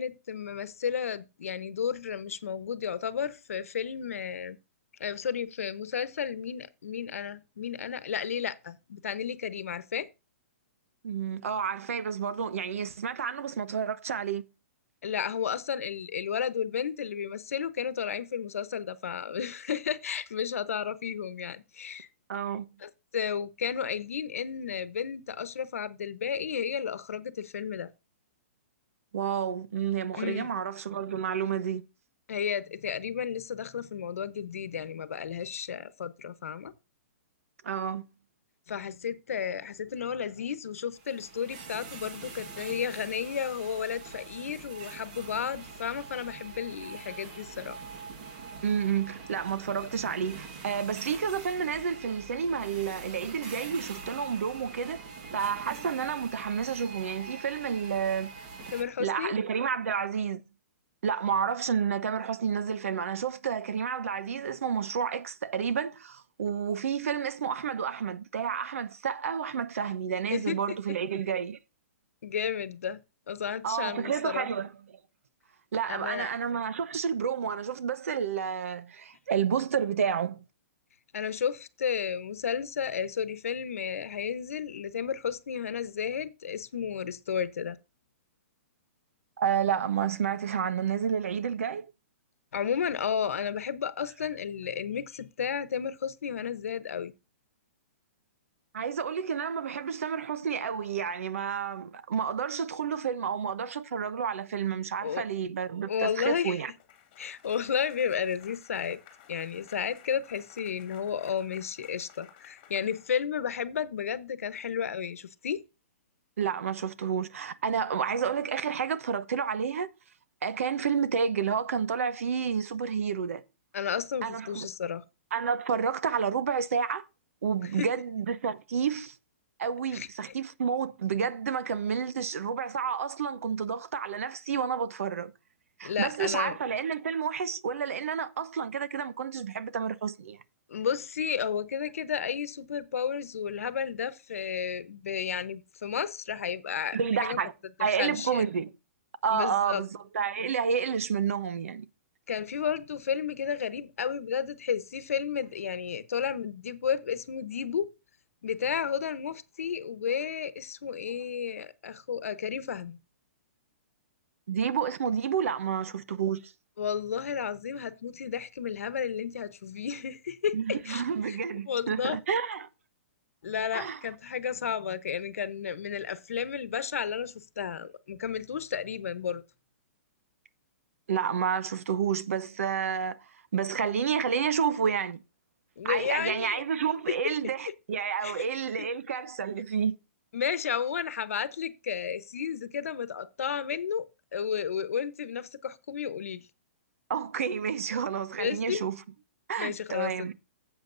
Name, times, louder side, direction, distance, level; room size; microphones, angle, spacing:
voice 1, 0.0-4.6 5.0-10.1 15.0-22.1 22.8-27.9 30.1-30.5 32.3-36.7 38.7-47.8 58.7-59.4 70.3-70.8 72.2-73.0 73.3-74.5 75.9-76.3 81.1-87.8 92.5-97.1 105.0-105.2 105.9-106.6 107.2-109.0 109.3-115.6 123.7-125.0 127.6-127.9 129.9-130.1 135.8-136.6 140.7-147.4 147.8-148.4 149.3-149.8 152.3-157.9 158.4-163.0 166.8-171.4 171.7-172.2 173.4-179.4 185.8-186.6 187.1-187.3 188.2-188.4 190.3-194.1 194.3-196.4 198.4-198.8 199.6-200.3, left 7 dB, 75° left, 1.0 m, -32 dB
voice 2, 11.0-14.4 22.3-22.7 29.1-31.8 37.6-38.0 48.6-55.0 55.3-58.3 59.0-60.4 61.0-71.6 73.6-74.7 75.7-80.4 89.4-91.9 98.7-106.7 116.4-119.9 120.4-123.4 124.2-124.7 125.3-127.0 127.4-129.2 129.6-135.3 135.8-140.4 146.9-147.5 147.8-148.7 149.2-151.9 164.5-166.5 170.5-172.7 173.7-174.0 181.1-183.2 183.5-185.2 185.8-189.9 197.1-199.0 199.5-200.3, right 7 dB, 75° right, 0.9 m, -30 dB
sound 1, 40.9-58.8, right 4 dB, 35° right, 1.5 m, -44 dB
sound 2, 106.8-113.5, left 9 dB, 25° left, 2.0 m, -55 dB
13.5 x 7.8 x 2.6 m
hypercardioid pair, 175°, 8 cm